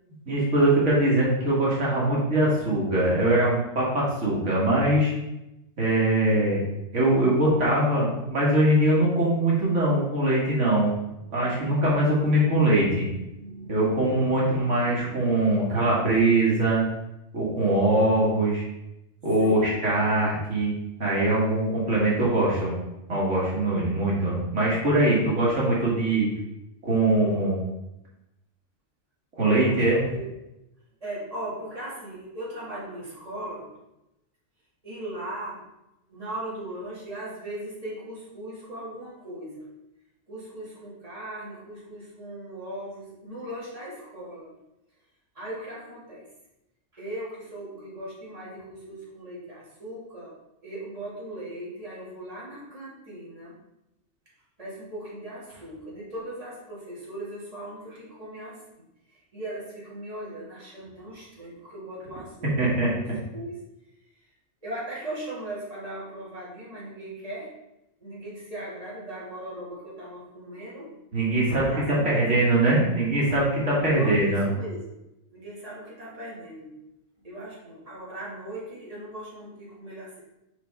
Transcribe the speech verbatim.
Minha esposa fica dizendo que eu gostava muito de açúcar, eu era papa-açúcar, mas é, eu, eu botava, mas hoje em dia eu não como muito não, com leite não. Eu acho que nunca mais eu comi com leite. Eu como muito mais com calabresa, ou com ovos, ou charque, aí algum complemento eu gosto. Eu gosto muito, muito. Mas por aí, tu gosta muito de com, com leite, é? É, ó, porque assim, eu trabalho numa escola e lá, na hora do lanche, às vezes tem cuscuz com alguma coisa. Cuscuz com carne, cuscuz com ovos, no lanche da escola. Aí o que acontece? Eu que sou que gosto demais de cuscuz com leite e açúcar, eu boto o leite, aí eu vou lá na cantina, peço um pouquinho de açúcar. De todas as professoras, eu sou a única que come assim. E elas ficam me olhando, achando tão estranho, porque eu boto o açúcar no cuscuz. Eu até que eu chamo elas para dar uma provadinha, mas ninguém quer. Ninguém se agrada da gororoba que eu estava comendo. Ninguém sabe o que tá Graças a Deus. perdendo, né? Ninguém sabe o que tá Pronto, isso perdendo. mesmo. Ninguém sabe o que está perdendo. Eu acho bom. Agora, à noite, eu não gosto muito de comer assim.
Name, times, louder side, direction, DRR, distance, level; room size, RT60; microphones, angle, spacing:
voice 1, 0.3-5.1 5.8-6.6 6.9-10.9 11.3-13.0 13.7-16.8 17.3-18.6 19.2-22.7 23.1-26.3 26.8-27.6 29.4-30.0 62.6-62.9 71.1-74.5, right 1 dB, 80° right, -5 dB, 1.9 m, -22 dB
voice 2, 10.9-15.9 19.4-19.8 29.5-30.3 31.0-33.7 34.8-35.6 36.1-39.7 40.3-44.5 45.3-46.3 46.9-50.3 50.6-53.5 54.6-63.0 63.3-63.6 64.6-67.5 68.0-70.9 71.5-72.2 73.9-74.8 75.3-76.7 77.2-80.2, right 1 dB, 30° right, -8 dB, 2.3 m, -39 dB
5.7 x 5.2 x 3.5 m, 0.92 s
omnidirectional pair, 1.2 m